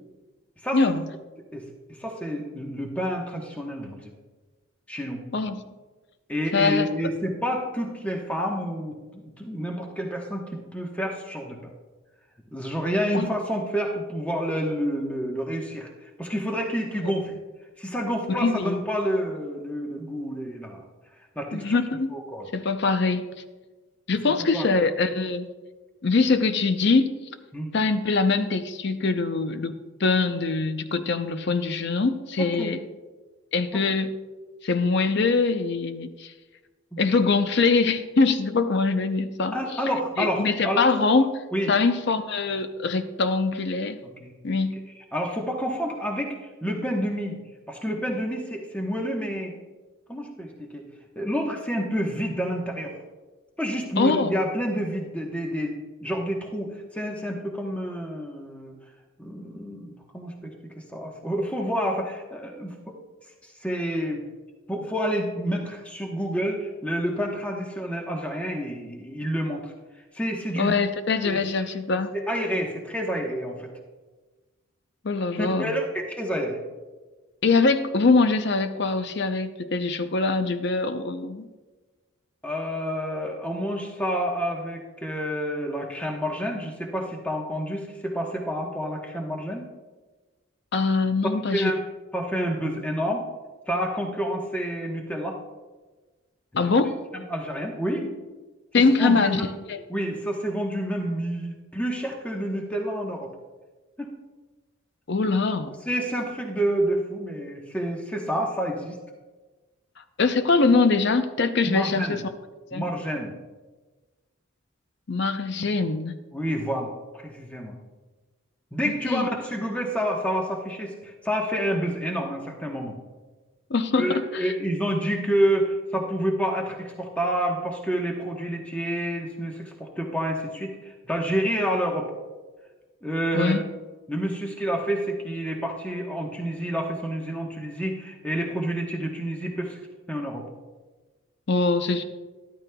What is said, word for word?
Et ça, Non. c'est et- et ça, c'est le pain traditionnel, on va dire, chez nous. Oh, Et, ça, et, et c'est pas toutes les femmes ou t- n'importe quelle personne qui peut faire ce genre de pain. Genre, il y a une ça- façon de faire pour pouvoir le, le- le- le réussir. Parce qu'il faudrait qu'il qu'il gonfle. Si ça gonfle pas, ça donne oui. pas le, le- le goût et la, la texture qu'il faut, C'est quoi. pas pareil. Je C'est pense pas que ça, pareil. euh, vu ce que tu dis, ça a Hmm. un peu la même texture que le, le pain de, du côté anglophone du genou. Ok, C'est un ok, peu, c'est moelleux et un peu ok. gonflé. Je sais pas comment je vais dire ça. Al- Alors, Et- mais alors, c'est pas alors, rond, ça a une oui, forme euh, rectangulaire. ok, ok. Oui. Alors, faut pas confondre avec le pain de mie. Parce que le pain de mie, c'est c'est moelleux, mais comment je peux expliquer? L'autre, c'est un peu vide à l'intérieur. C'est pas juste moelleux, il y a Oh, plein de vides, des, des- des- genre des trous. C'est c'est un peu comme. euh, euh, comment je peux expliquer ça? Faut, faut voir. Enfin, euh, faut- c'est. Faut, faut aller mettre sur Google le, le pain traditionnel algérien et il le montre. C'est c'est du vide. ouais, peut-être je vais C'est chercher ça. c'est aéré, c'est très aéré en fait. Oh là C'est là. moelleux et très aéré. Et avec, vous mangez ça avec quoi aussi? Avec peut-être du chocolat, du beurre ou... Euh, on mange ça avec euh, la crème margène. Je ne sais pas si tu as entendu ce qui s'est passé par rapport à la crème margène. Ah, Ça non, pas fait un, du... ça fait un buzz énorme. Ça a concurrencé Nutella, Ah la bon? crème algérienne. Oui, ça C'est s'est une crème vendu même, algérienne. oui, ça s'est vendu même plus cher que le Nutella en Europe. Oh là. C'est c'est un truc de, de fou, mais c'est c'est ça, ça existe. Euh, c'est quoi le nom déjà? Peut-être que je vais chercher Margène, son magasin. margène. Margène. Oui, voilà, précisément. Dès que tu vas Ok. mettre sur Google, ça va, ça va s'afficher. Ça a fait un buzz énorme à un certain moment. Euh, et ils ont dit que ça ne pouvait pas être exportable parce que les produits laitiers ne s'exportent pas, ainsi de suite, d'Algérie à l'Europe. Euh, Ouais. le monsieur, ce qu'il a fait, c'est qu'il est parti en Tunisie, il a fait son usine en Tunisie, et les produits laitiers de Tunisie peuvent s'exporter en Europe. Oh, c'est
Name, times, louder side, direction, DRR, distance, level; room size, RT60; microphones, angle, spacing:
voice 1, 0.7-1.0 5.3-5.6 6.5-6.9 13.1-13.3 18.3-18.8 21.5-22.2 22.5-23.2 24.1-25.5 26.0-27.2 27.7-32.8 33.5-34.1 34.6-36.3 37.0-39.5 40.2-41.4 41.7-44.0 44.4-44.7 54.0-54.4 70.6-72.1 75.0-75.7 77.4-81.5 90.7-91.7 96.5-97.0 98.7-99.4 99.7-99.8 105.1-105.8 110.2-112.2 112.7-112.9 115.1-116.1 118.8-119.3 123.7-124.5 133.3-133.6 141.5-142.0, left 4 dB, 55° left, 10 dB, 0.6 m, -23 dB
voice 2, 1.9-4.1 4.9-5.2 6.3-11.6 12.5-17.3 17.8-20.8 21.4-21.8 22.1-22.5 24.5-24.7 27.5-27.7 32.6-32.7 33.7-33.8 39.5-41.1 41.5-41.7 44.2-44.3 45.1-47.4 47.7-49.5 50.1-50.8 51.2-52.9 53.6-58.7 59.2-62.9 63.4-64.2 64.7-69.7 70.1-70.8 71.2-71.4 72.1-73.7 75.4-76.6 82.4-89.7 91.5-91.8 92.1-93.3 93.7-95.4 97.1-98.1 99.0-99.5 99.9-103.3 104.0-104.1 105.9-109.0 111.6-112.2 112.7-113.3 116.3-117.8 118.7-123.0 124.0-132.1 133.0-133.7 134.1-139.8 140.1-140.5, equal, 5° left, 0 dB, 1.0 m, -29 dB
13.0 x 12.5 x 2.3 m, 1.3 s
head